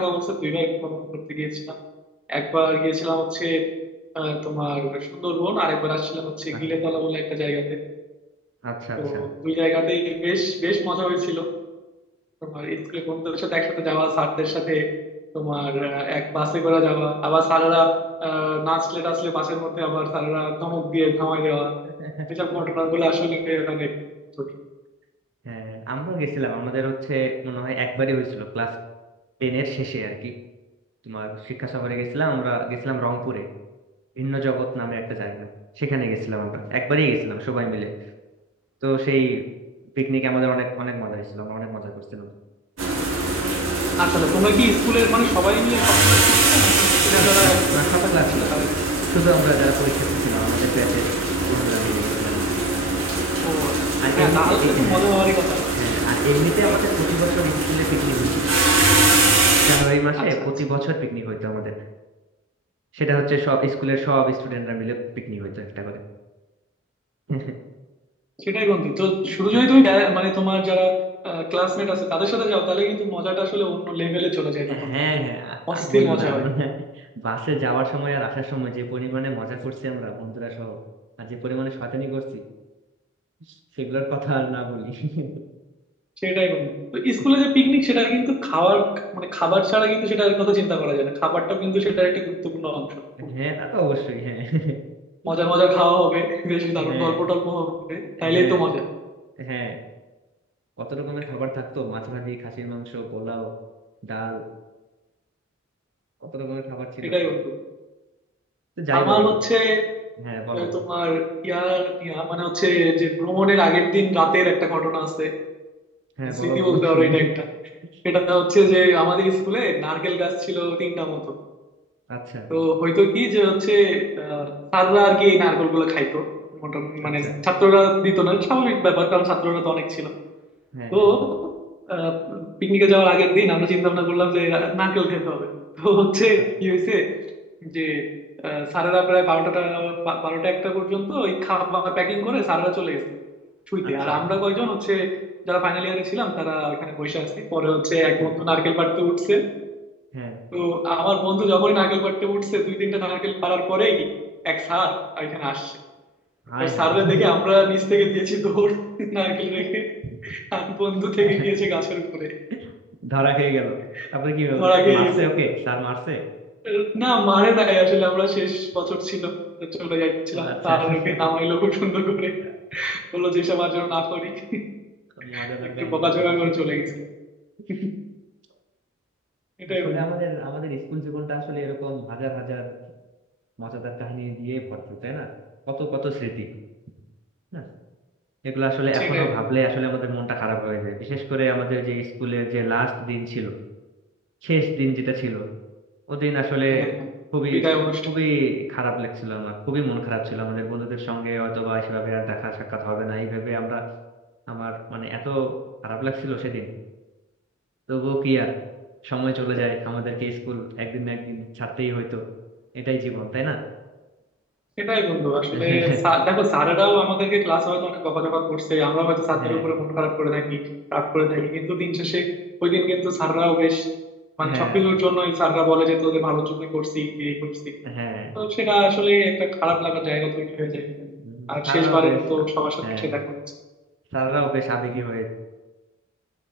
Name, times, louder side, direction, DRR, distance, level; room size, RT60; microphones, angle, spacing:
voice 1, 0.0-1.7 2.3-3.6 4.1-7.8 9.0-11.5 12.4-14.9 15.3-17.9 18.2-21.7 22.3-23.9 44.0-47.6 47.9-48.8 53.4-53.7 54.1-55.6 56.6-56.8 68.4-70.9 71.2-74.9 75.7-76.4 86.2-88.9 89.1-92.9 93.2-93.3 95.3-98.8 107.0-107.5 108.9-109.8 110.5-115.3 116.2-117.4 118.0-121.2 122.5-126.2 126.5-130.1 130.9-131.3 131.9-135.5 135.8-137.1 137.6-138.0 138.4-143.0 143.7-145.1 145.4-149.4 150.5-154.1 154.4-155.7 156.6-159.8 160.2-162.3 164.0-164.1 164.6-165.3 166.6-169.4 169.8-172.3 172.7-174.6 175.3-177.0 177.7-177.8 179.7-180.0 189.0-189.3 196.7-196.9 197.5-198.0 214.8-220.6 220.9-222.3 222.6-223.8 224.4-227.7 228.3-231.2 231.5-232.8 233.0-233.3, equal, 5° right, 1 dB, 1.0 m, -21 dB
voice 2, 8.6-9.3 22.0-22.3 25.4-28.7 29.4-30.3 31.1-33.5 34.2-35.5 35.8-37.9 38.8-39.4 40.0-42.3 43.6-43.7 47.1-48.5 49.1-49.9 50.2-51.0 51.5-52.5 54.0-55.1 55.7-58.4 59.6-61.7 62.9-65.0 65.3-66.0 67.3-67.5 69.5-69.7 74.7-76.7 77.0-80.8 81.2-82.4 83.8-85.3 93.2-94.7 95.2-95.3 96.8-97.2 98.2-98.6 99.4-99.8 100.8-103.5 104.1-104.4 106.2-107.1 108.8-109.3 110.2-110.7 116.2-117.3 122.1-122.5 127.0-127.3 130.7-131.1 144.1-144.2 148.2-148.3 150.1-150.4 156.5-157.2 159.6-159.7 161.2-161.3 163.0-163.8 164.1-166.2 170.3-171.2 175.2-176.1 176.6-176.7 179.7-182.7 183.6-185.3 185.7-186.5 187.5-187.6 188.4-193.5 194.4-195.4 196.1-196.9 197.3-197.7 198.1-203.8 204.5-205.5 205.8-206.7 207.9-208.5 209.0-212.2 212.7-213.6 215.5-216.0 219.3-219.6 224.4-224.8 227.8-228.3 231.2-232.2 232.8-233.1 234.1-235.3, right 3 dB, 65° right, 6 dB, 0.8 m, -25 dB
sound 1, 42.8-59.8, right 2 dB, 85° right, 1.7 m, -21 dB
9.3 x 6.0 x 4.2 m, 1.1 s
head